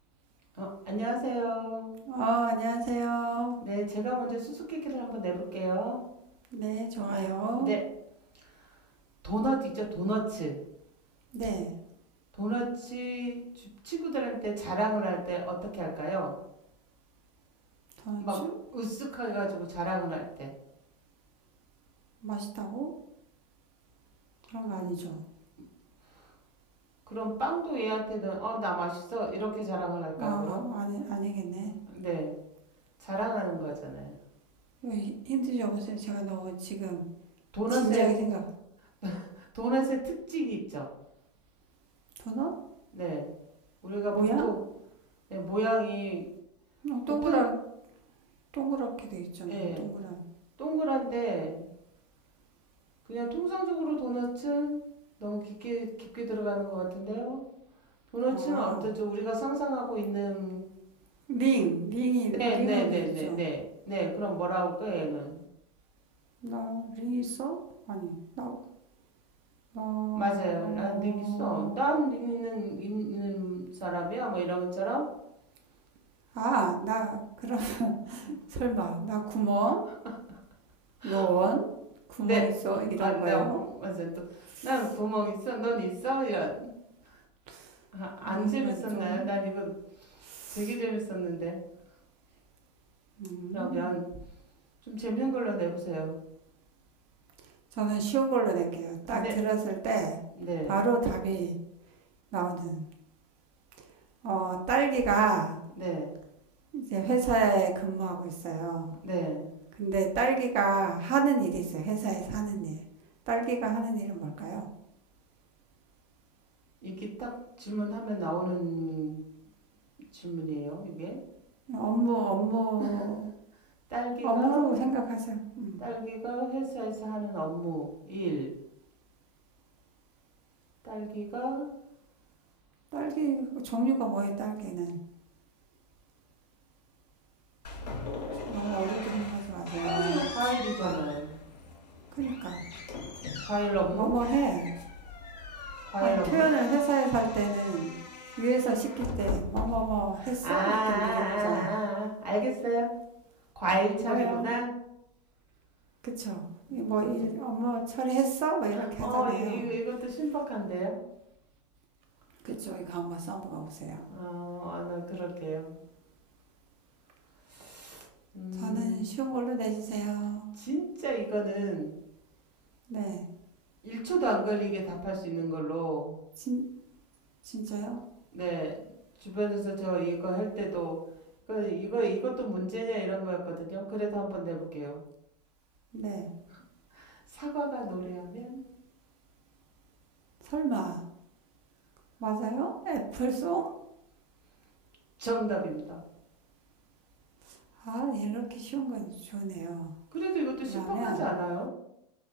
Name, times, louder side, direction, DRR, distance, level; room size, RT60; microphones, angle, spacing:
voice 1, 0.5-1.9 3.6-6.0 7.0-7.2 7.6-7.8 9.2-10.6 12.4-16.4 18.2-18.4 18.7-20.5 24.7-25.2 26.1-26.3 27.1-30.6 31.6-32.4 33.0-34.2 37.5-38.1 39.0-40.9 42.9-43.3 43.8-44.6 45.3-46.3 47.2-47.4 49.5-49.9 50.6-51.7 53.1-54.8 55.2-57.5 58.1-60.7 62.4-65.4 70.1-75.1 81.0-81.5 82.2-82.5 83.0-86.7 87.0-87.2 87.9-89.7 90.0-91.6 93.5-94.0 94.9-96.2 99.1-99.4 100.4-100.8 105.8-106.1 109.0-109.6 116.8-117.3 117.6-119.2 120.1-121.2 122.8-123.0 123.9-124.8 125.8-128.5 130.8-131.8 139.8-141.4 143.4-144.1 145.9-146.5 150.2-152.9 153.6-154.7 156.7-157.3 158.7-161.0 164.1-165.8 167.5-168.1 168.3-169.1 170.6-171.9 173.8-176.2 178.3-178.9 179.2-181.0 181.5-185.0 186.5-186.6 186.9-188.6 195.2-196.0 200.1-201.7, right 2 dB, 80° right, -1 dB, 0.9 m, -32 dB
voice 2, 2.1-3.6 6.5-7.8 11.3-11.7 18.0-18.6 22.2-22.9 24.5-25.2 30.2-31.7 34.8-37.0 37.7-38.4 42.2-42.5 44.1-44.6 46.8-47.5 48.5-50.2 58.3-58.9 61.3-63.4 66.4-67.6 67.9-68.6 69.7-71.8 76.3-79.9 81.0-81.7 82.1-83.6 84.6-84.7 87.5-87.7 88.2-89.3 90.2-90.7 93.2-93.9 97.8-100.2 100.7-101.6 102.3-102.8 104.2-105.6 106.7-108.9 109.8-112.8 113.3-114.7 121.7-123.2 124.2-125.8 132.9-135.0 138.4-140.3 140.8-141.0 142.2-142.6 143.9-144.7 146.0-147.9 148.4-151.7 154.0-154.5 156.0-159.6 162.4-164.1 168.5-170.4 172.9-173.2 176.4-176.7 177.4-178.0 185.9-186.3 190.4-191.0 192.2-193.7 197.5-199.9 200.7-201.3, right 4 dB, 30° right, 3 dB, 0.4 m, -30 dB
sound 1, 137.6-151.7, left 4 dB, 85° left, 0.5 m, -40 dB
2.8 x 2.2 x 2.3 m, 0.76 s
figure-of-eight pair, 95°, 21 cm